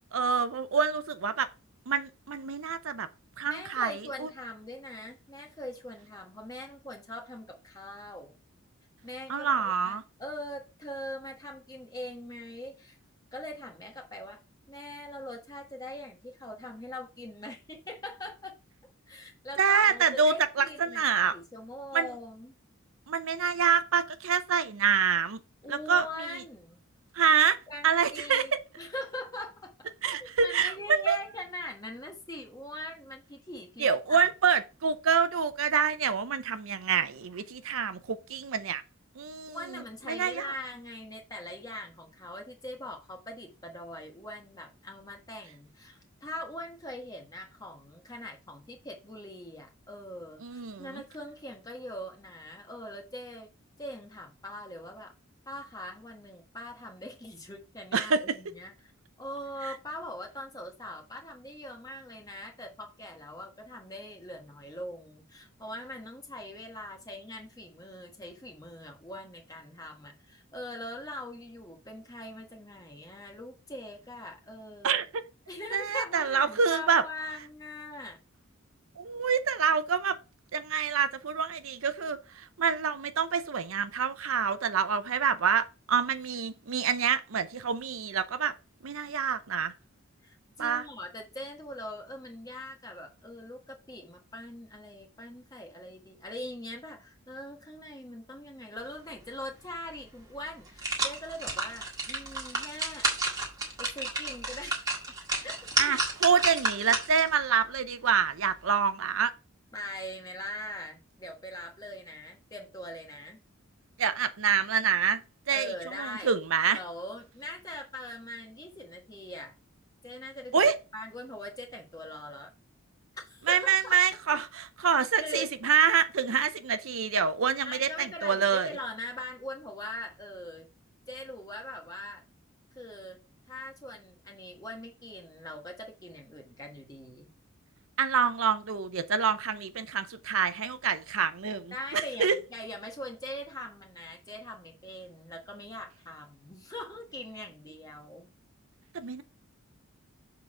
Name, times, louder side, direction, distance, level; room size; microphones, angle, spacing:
voice 1, 0.1-1.5 1.9-3.1 3.4-4.3 9.3-10.0 19.6-21.3 21.9-22.1 23.1-25.4 25.7-26.4 27.2-27.6 27.8-28.6 30.0-31.2 33.8-38.8 39.2-40.5 50.4-51.0 57.9-58.2 74.8-75.1 75.7-77.0 79.0-80.2 80.5-88.5 88.8-89.7 90.6-90.8 105.8-109.3 114.0-115.2 115.5-115.7 116.0-116.8 120.5-120.7 123.5-128.7 138.0-142.4 148.9-149.2, right 6 dB, 75° right, 0.6 m, -27 dB
voice 2, 3.4-8.3 9.0-13.0 13.3-14.4 14.7-18.5 19.1-22.6 25.6-26.8 27.7-28.5 28.8-29.9 30.2-34.3 39.5-53.5 53.8-55.1 55.4-58.9 59.2-75.0 75.5-78.2 90.2-103.1 103.8-104.8 105.4-105.5 105.8-105.9 109.7-113.4 115.5-116.3 116.7-119.6 120.0-122.5 123.1-123.9 125.2-125.5 127.6-130.7 131.1-132.2 132.7-133.2 133.5-137.3 141.7-148.3, left 1 dB, 15° left, 1.5 m, -42 dB
sound 1, 99.9-100.0 100.5-107.3 107.8-107.9, right 2 dB, 20° right, 1.8 m, -31 dB
7.2 x 4.0 x 4.8 m
head